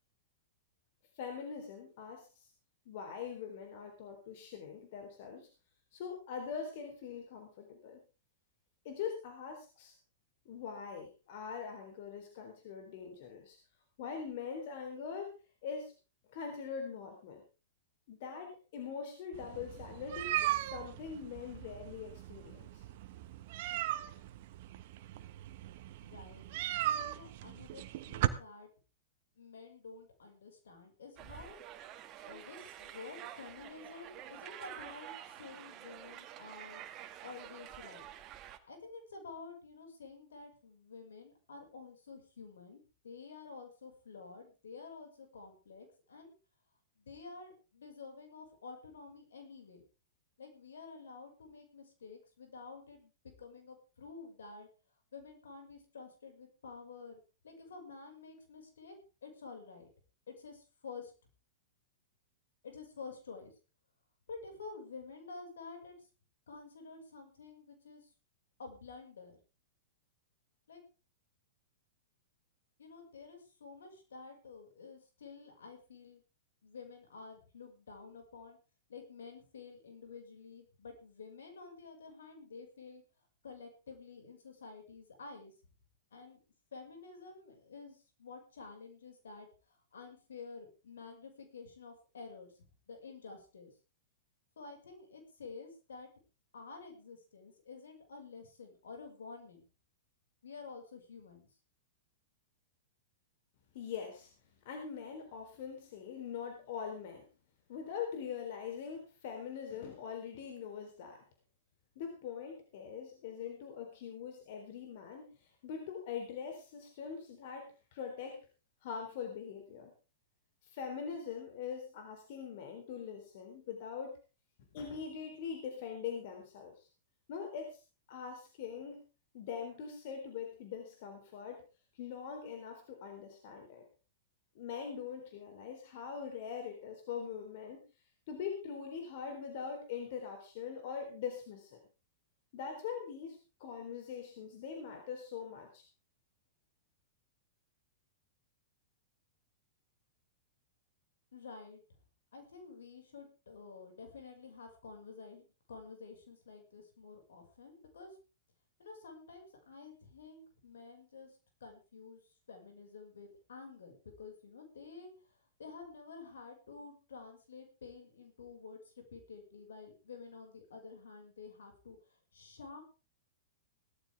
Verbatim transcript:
Feminism asks why women are taught to shrink themselves so others can feel comfortable. It just asks why our anger is considered dangerous, while men's anger is considered normal. That emotional double standard is something men rarely experience. Right. And you know, another thing that men don't understand is how this word feminism isn't about saying women are always right. I think it's about, you know, saying that women are also human, they are also flawed, they are also complex, and they are deserving of autonomy anyway. Like, we are allowed to make mistakes without it becoming a proof that women can't be trusted with power. Like, if a man makes mistake, it's all right. It's his first it's his first choice. But if a woman does that, it's considered something which is a blunder. Like, you know, there is so much that uh, is still, I feel, women are looked down upon. Like, men fail individually, but women on the other hand, they fail collectively in society's eyes. And feminism is what challenges that unfair magnification of errors, the injustice. So I think it says that our existence isn't a lesson or a warning, we are also humans. Yes, and men often say not all men, without realizing feminism already knows that. The point is isn't to accuse every man, but to address systems that protect harmful behavior. Feminism is asking men to listen without immediately defending themselves. No, it's asking them to sit with discomfort long enough to understand it. Men don't realize how rare it is for women to be truly heard without interruption or dismissal. That's why these conversations they matter so much. Right. I think we should uh, definitely have conversa- conversations like this more often because, you know, sometimes I think men just confuse feminism with anger because, you know, they they have never had to translate pain into words repeatedly, while women, on the other hand, they have to sharp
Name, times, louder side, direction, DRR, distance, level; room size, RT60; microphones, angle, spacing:
voice 1, 1.2-2.5 2.9-5.5 5.9-8.0 8.8-10.0 10.5-13.6 14.0-15.3 15.6-15.9 16.3-17.4 18.1-22.8 103.7-104.3 104.6-107.2 107.7-111.2 112.0-118.4 118.8-119.9 120.6-124.2 124.7-126.9 127.3-127.8 128.1-129.0 129.3-131.6 131.9-133.8 134.6-137.8 138.3-141.8 142.5-145.8, left 7 dB, 60° left, 4 dB, 3.8 m, -42 dB
sound 1, 19.3-28.3, right 14 dB, 55° right, 1.3 m, -38 dB
voice 2, 26.0-26.4 26.8-28.7 29.4-31.6 32.2-36.8 37.2-38.1 38.7-46.3 47.0-49.8 50.4-54.7 55.1-59.0 59.2-59.9 60.3-61.1 62.6-63.5 64.3-66.1 66.5-68.1 68.6-69.4 70.7-70.8 72.8-76.2 76.6-78.6 78.9-83.0 83.4-85.5 86.1-86.4 86.7-89.5 89.9-92.5 92.9-93.7 94.6-96.1 96.5-99.6 100.4-101.5 151.3-151.8 152.3-158.1 158.8-161.3 161.6-162.2 162.5-165.1 165.6-172.0 172.3-172.8, left 4 dB, 80° left, 4 dB, 5.9 m, -50 dB
sound 2, 31.2-38.6, right 11 dB, 35° right, 1.8 m, -49 dB
17.5 x 13.5 x 3.6 m, 0.33 s
hypercardioid pair, 115°, 0 cm